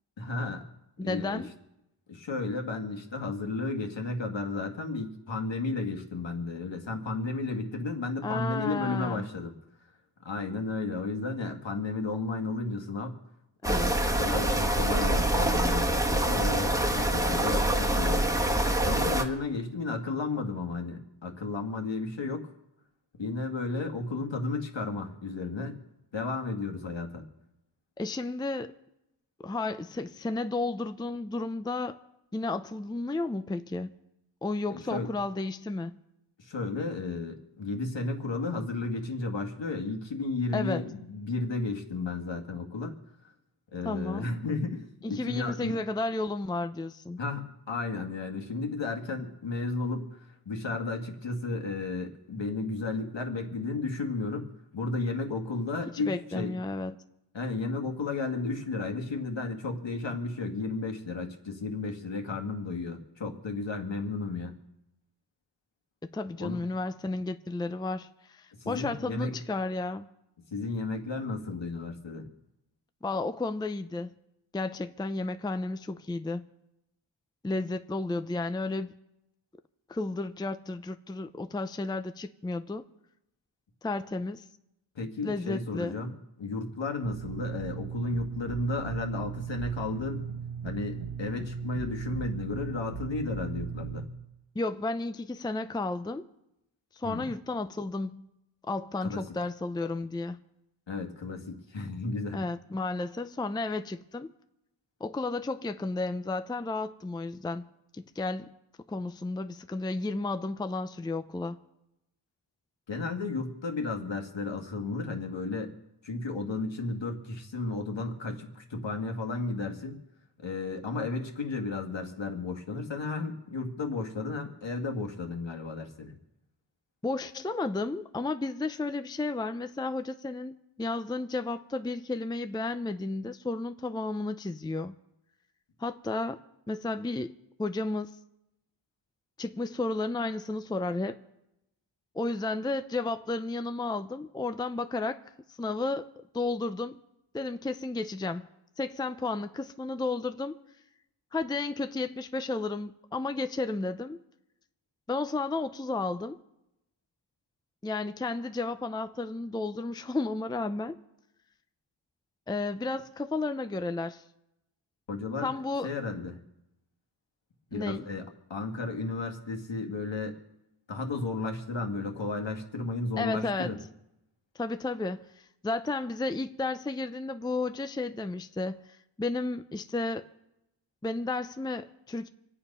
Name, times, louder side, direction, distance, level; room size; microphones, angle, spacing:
voice 1, 0.2-0.6 1.0-1.5 2.1-9.5 10.2-13.2 13.7-18.3 18.8-22.5 23.2-25.8 26.1-27.2 34.7-35.1 36.4-43.0 43.7-45.8 47.2-50.2 50.5-54.5 54.7-56.5 57.3-64.6 66.4-66.6 68.6-69.4 70.5-72.3 85.0-90.2 90.6-94.1 97.0-97.3 99.0-99.2 100.9-102.4 112.9-115.7 116.0-120.0 120.4-126.2 165.1-165.5 165.8-166.4 167.7-170.4 170.9-173.8, left 3 dB, 70° left, 2.0 m, -33 dB
voice 2, 1.0-1.5 8.2-9.3 13.6-14.0 28.0-28.7 29.4-32.0 32.3-33.9 34.4-36.0 40.5-40.9 43.8-44.3 45.0-47.2 55.9-56.9 66.1-70.1 73.0-74.1 74.5-76.4 77.4-78.9 79.9-82.8 83.8-84.4 85.2-86.0 94.5-96.3 96.9-98.3 98.7-100.4 102.3-104.3 105.0-107.6 107.9-108.5 108.9-111.6 127.0-135.0 135.8-136.4 136.7-137.3 137.6-138.2 139.4-141.2 142.1-145.2 145.5-146.1 146.3-147.0 147.3-148.5 148.8-150.6 151.3-154.2 155.1-156.4 157.8-161.0 162.5-164.2 165.4-165.9 167.7-168.1 173.2-173.8 174.6-180.3 181.0-182.3, left 3 dB, 10° left, 0.5 m, -32 dB
sound 1, 13.6-19.2, right 1 dB, 5° right, 1.4 m, -25 dB
sound 2, 87.0-94.1, right 7 dB, 85° right, 1.5 m, -37 dB
26.0 x 8.8 x 5.5 m
wide cardioid pair, 90°, 47 cm